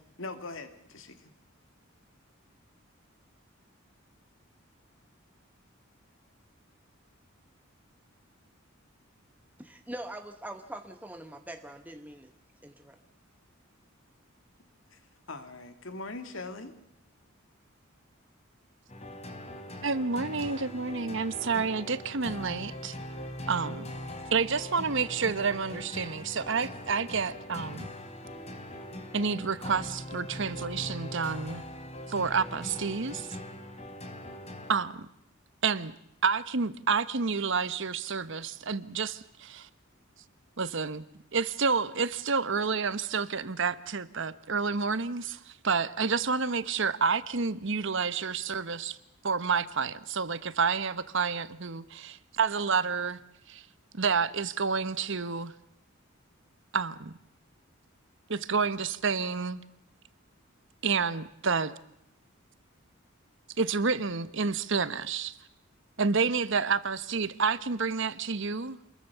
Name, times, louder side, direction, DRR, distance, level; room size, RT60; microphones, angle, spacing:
voice 1, 0.2-1.3 14.9-15.0 15.3-16.8, left 3 dB, 70° left, 8 dB, 2.5 m, -41 dB
voice 2, 9.6-12.3 12.6-13.0, right 1 dB, 10° right, 6 dB, 1.0 m, -43 dB
sound 1, 18.9-34.7, left 1 dB, 30° left, 3.3 m, -41 dB
voice 3, 19.8-23.0 23.5-23.9 24.3-27.9 29.1-31.6 32.1-33.4 34.7-34.9 35.6-35.9 36.2-39.7 40.6-41.1 41.3-49.0 49.2-53.2 53.5-53.6 53.9-55.5 56.7-57.1 58.3-59.6 60.8-61.7 63.6-65.3 66.0-68.8, right 5 dB, 65° right, 14 dB, 1.1 m, -29 dB
27.5 x 21.5 x 6.9 m, 0.76 s
head